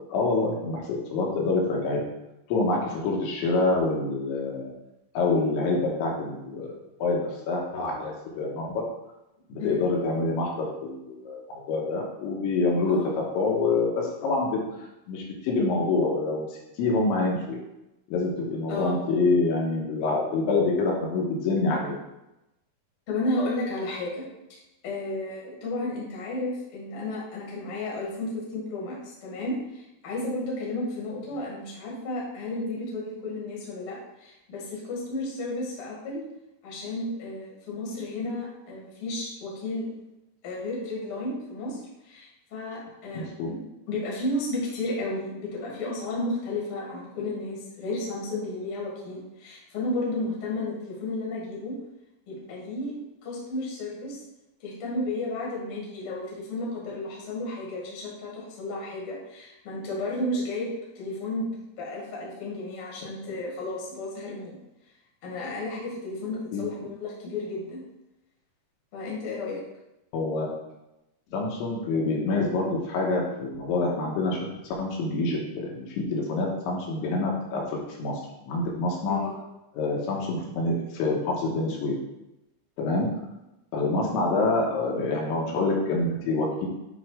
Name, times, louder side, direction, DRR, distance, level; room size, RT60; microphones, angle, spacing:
voice 1, 0.1-2.0 2.5-4.7 5.1-8.8 9.6-14.6 15.1-16.5 16.8-17.6 18.1-22.0 43.1-43.5 66.5-66.7 70.1-70.5 71.3-74.5 74.8-78.2 78.5-79.2 79.8-82.0 82.8-83.1 83.7-86.7, left 3 dB, 80° left, -2 dB, 3.3 m, -26 dB
voice 2, 23.1-24.6 24.8-36.2 36.6-39.8 40.4-51.7 52.3-52.9 53.2-54.2 54.6-60.7 61.0-61.5 61.8-64.5 65.2-67.8 68.9-69.6 79.1-79.3, left 2 dB, 45° left, -4 dB, 1.9 m, -33 dB
9.0 x 3.3 x 4.9 m, 0.92 s
omnidirectional pair, 5.6 m